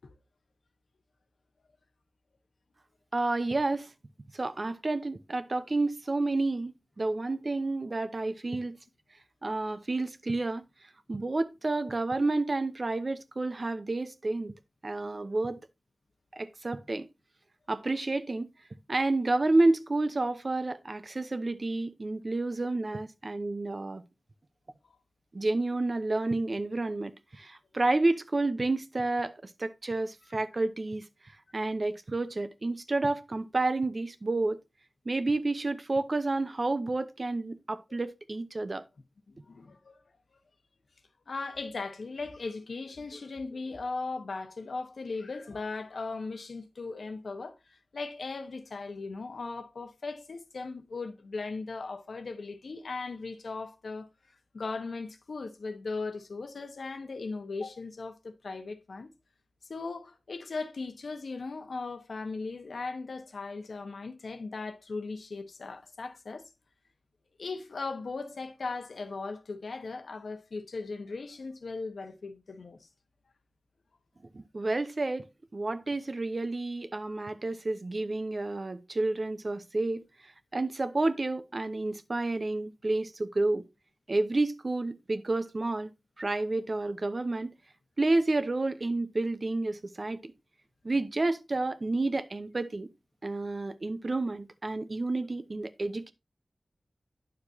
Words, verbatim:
Uh, yes. So after t- uh, talking so many, the one thing that I feel uh, feels clear, both the government and private school have their strength, uh, worth accepting, appreciating, and government schools offer accessibility, inclusiveness, and uh, genuine learning environment. Private school brings the structures, faculties, and exposure. Instead of comparing these both, maybe we should focus on how both can uplift each other. Uh, exactly, like education shouldn't be a battle of the labels, but a mission to empower. Like every child, you know, a perfect system would blend the affordability and reach of the government schools with the resources and the innovations of the private ones. So it's a teachers, you know, uh, families and the child's uh, mindset that truly shapes uh, success. If uh, both sectors evolve together, our future generations will benefit the most. Well said. What is really uh, matters is giving uh, children a safe and supportive and inspiring place to grow. Every school, big or small, private or government, plays a role in building a society. We just uh, need a empathy, uh, improvement, and unity in the education.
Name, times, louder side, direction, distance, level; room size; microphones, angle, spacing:
voice 1, 3.1-3.9 4.3-8.8 9.4-10.6 11.1-14.5 14.8-15.6 16.3-17.1 17.7-18.5 18.9-24.0 25.3-31.1 31.5-34.6 35.1-38.8 74.3-83.6 84.1-85.9 86.2-87.5 88.0-90.3 90.8-92.9 93.2-96.1, right 2 dB, 45° right, 0.7 m, -30 dB
voice 2, 39.3-40.0 41.3-54.1 54.5-59.1 59.7-66.4 67.4-72.9, left 3 dB, 80° left, 1.2 m, -38 dB
9.7 x 6.7 x 2.8 m
wide cardioid pair, 80°, 0 cm